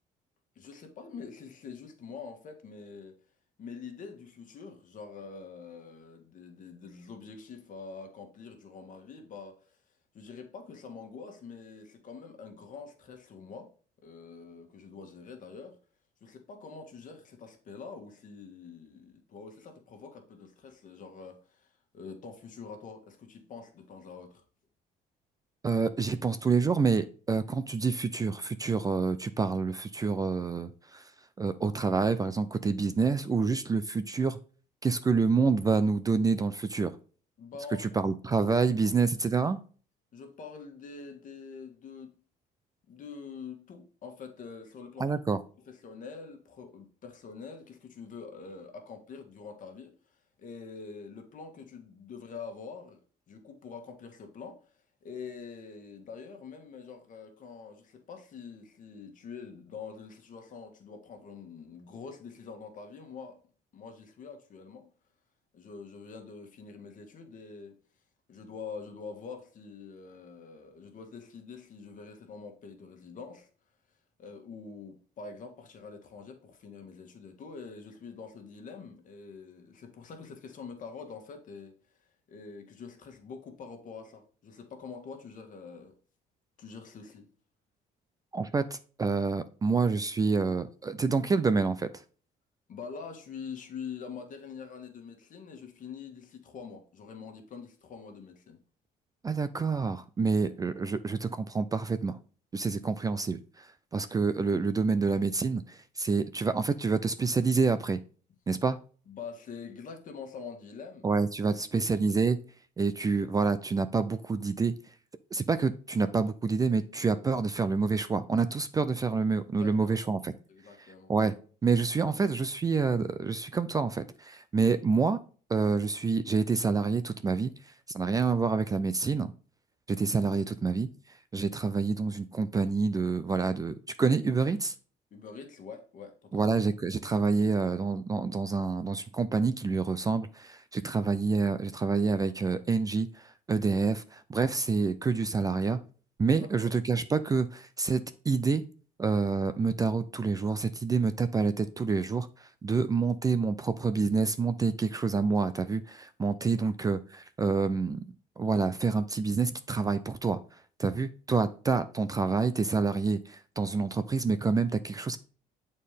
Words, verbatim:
Je sais pas, mais c'est c'est juste moi en fait, mais, mais l'idée du futur, genre euh, des, des- des objectifs à accomplir durant ma vie, bah, je dirais pas que ça m'angoisse, mais c'est quand même un grand stress sur moi, euh, que je dois gérer d'ailleurs. Je sais pas comment tu gères cet aspect-là, ou si toi aussi ça te provoque un peu de stress, genre euh, euh, ton futur à toi, est-ce que tu y penses de temps à autre? Euh, j'y pense tous les jours, mais euh, quand tu dis futur, futur, euh, tu parles le futur euh, euh, au travail, par exemple côté business, ou juste le futur, qu'est-ce que le monde va nous donner dans le futur? Est-ce que Bah, tu parles travail, business, et cetera? je parle des, des- de, de tout, en fait, euh, sur le Ah plan d'accord. professionnel, pro- personnel, qu'est-ce que tu veux euh, accomplir durant ta vie et le plan que tu devrais avoir, du coup, pour accomplir ce plan. Et d'ailleurs, même, genre, euh, quand, je sais pas si, si tu es dans une situation où tu dois prendre une grosse décision dans ta vie, moi, moi j'y suis actuellement. Je, je viens de finir mes études et je dois, je dois voir si euh, je dois décider si je vais rester dans mon pays de résidence euh, ou par exemple partir à l'étranger pour finir mes études et tout. Et je suis dans ce dilemme et c'est pour ça que cette question me taraude en fait et, et que je stresse beaucoup par rapport à ça. Je sais pas comment toi tu gères, euh, tu gères ceci. En fait, euh, moi je suis... Euh... T'es dans quel domaine en fait? Bah là, je suis, je suis à ma dernière année de médecine et je finis d'ici trois mois. J'aurai mon diplôme d'ici trois mois de médecine. Ah d'accord, mais euh, je, je te comprends parfaitement. Tu sais, c'est compréhensible. Parce que le, le domaine de la médecine, c'est, tu vas, en fait, tu vas te spécialiser après, n'est-ce pas? Bah, c'est exactement ça mon dilemme. Ouais, tu vas te spécialiser et tu, voilà, tu n'as pas beaucoup d'idées. C'est pas que tu n'as pas beaucoup d'idées, mais tu as peur de faire le mauvais choix. On a tous peur de faire le, mau- le mauvais choix, en Exactement, fait. exactement. Ouais, mais je suis, en fait, je suis, euh, je suis comme toi, en fait. Mais moi, euh, je suis, j'ai été salarié toute ma vie. Ça n'a rien à voir avec la médecine. J'ai été salarié toute ma vie. J'ai travaillé dans une compagnie de, voilà, de, tu connais Uber Eats? Uber Eats, ouais, ouais, totalement. Voilà, j'ai j'ai travaillé euh, dans, dans, dans un, dans une compagnie qui lui ressemble. J'ai travaillé, euh, j'ai travaillé avec euh, Engie, E D F. Bref, c'est que du salariat. Mais je te D'accord. cache pas que cette idée euh, me taraude tous les jours. Cette idée me tape à la tête tous les jours de monter mon propre business, monter quelque chose à moi. T'as vu? Monter donc euh, euh, voilà, faire un petit business qui travaille pour toi. T'as vu? Toi, t'as ton travail, t'es salarié dans une entreprise, mais quand même, t'as quelque chose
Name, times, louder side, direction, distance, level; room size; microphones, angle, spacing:
voice 1, 0.5-3.2 3.6-9.8 10.1-13.7 14.0-15.8 16.2-24.4 37.4-38.0 38.8-39.0 40.1-42.2 42.9-45.1 45.7-49.9 50.4-53.0 53.3-54.8 55.0-63.4 63.7-64.9 65.5-67.7 68.3-73.5 74.2-85.9 86.6-87.3 92.7-98.6 109.1-111.1 111.7-111.9 119.6-120.1 120.5-121.1 130.5-130.6 135.1-136.5 146.4-146.7 156.5-156.6, left 5 dB, 50° left, 1.6 m, -45 dB
voice 2, 25.6-31.1 31.4-34.4 34.8-36.9 37.8-39.6 45.0-45.4 88.3-91.9 99.2-102.2 102.5-108.0 108.5-108.8 111.0-112.4 112.8-114.7 115.3-120.3 121.1-121.3 121.6-125.2 125.5-127.5 127.9-129.3 129.9-130.9 131.3-134.7 136.3-145.8 146.2-148.6 149.0-158.0 158.4-160.4 160.8-165.2, right 4 dB, 20° right, 0.4 m, -27 dB
7.3 x 4.4 x 3.3 m
cardioid pair, 110°, 17 cm